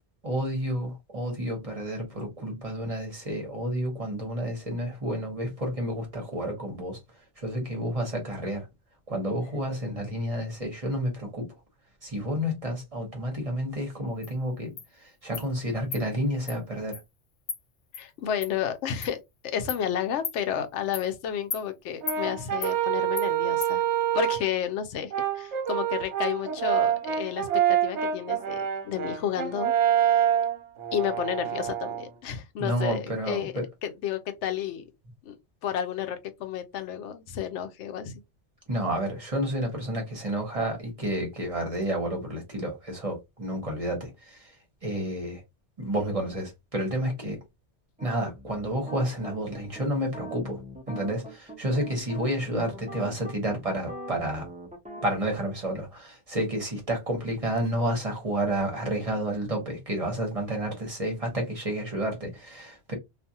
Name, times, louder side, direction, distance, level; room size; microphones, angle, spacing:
voice 1, 0.2-7.0 7.4-8.7 9.1-11.5 12.0-14.7 15.0-17.0 32.6-33.5 38.7-44.5 44.8-45.4 45.8-47.4 48.0-50.6 50.9-54.5 55.0-62.9, right 1 dB, 35° right, 1.0 m, -30 dB
Insect, 14.2-14.3 14.8-14.9 15.3-15.5 15.9-16.0 16.5-16.6 16.9-17.0 17.5-17.6 17.9-18.0 18.4-18.5 19.0-19.1 19.7-19.8 20.2-20.4 20.9-21.1 21.5-21.6 22.1-22.2 22.6-22.7 23.2-23.3 23.6-23.7, left 6 dB, 55° left, 0.8 m, -34 dB
voice 2, 17.9-23.8 24.1-30.3 30.9-33.5 33.8-34.8 35.2-35.4 35.6-38.2, left 9 dB, 90° left, 0.9 m, -31 dB
Brass instrument, 22.0-24.5 25.1-32.1, right 10 dB, 80° right, 0.9 m, -26 dB
sound 1, 48.0-55.3, right 1 dB, 10° right, 0.4 m, -42 dB
2.5 x 2.4 x 2.7 m
omnidirectional pair, 1.2 m